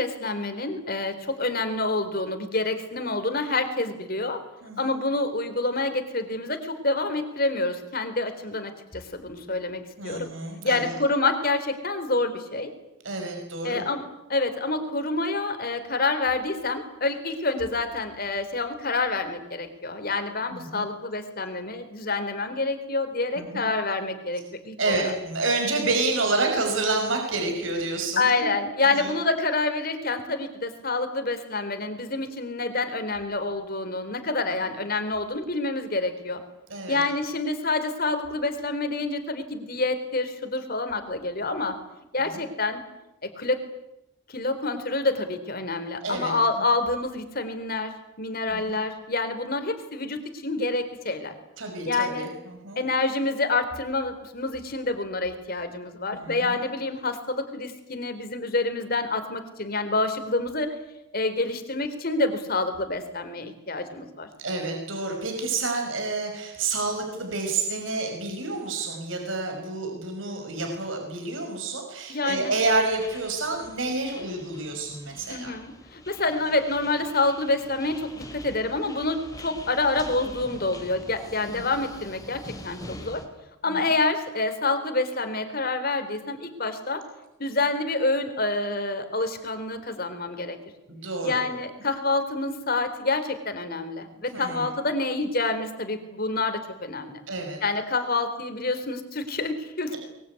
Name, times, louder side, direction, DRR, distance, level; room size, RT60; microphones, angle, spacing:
voice 1, 0.0-4.4 4.8-10.3 10.6-12.7 13.6-25.1 28.2-36.4 36.9-41.8 42.1-42.8 43.2-43.6 44.3-47.9 48.2-51.3 51.8-52.3 52.8-60.8 61.1-64.3 72.1-72.5 75.3-83.2 83.6-87.0 87.4-90.6 91.2-97.2 97.6-100.0, left 3 dB, 45° left, 8 dB, 3.8 m, -27 dB
voice 2, 10.0-10.9 13.0-13.8 20.5-20.8 23.4-23.7 24.8-28.5 28.8-29.1 36.7-37.0 42.3-42.4 46.0-46.3 48.5-48.8 51.6-52.8 56.1-56.6 64.4-75.5 81.5-81.6 83.7-83.9 90.9-91.4 91.8-91.9 94.3-94.7 97.3-97.6, right 3 dB, 70° right, 3 dB, 5.8 m, -29 dB
sound 1, 72.7-83.3, left 1 dB, 15° left, 3.2 m, -44 dB
23.5 x 23.0 x 9.6 m, 0.90 s
head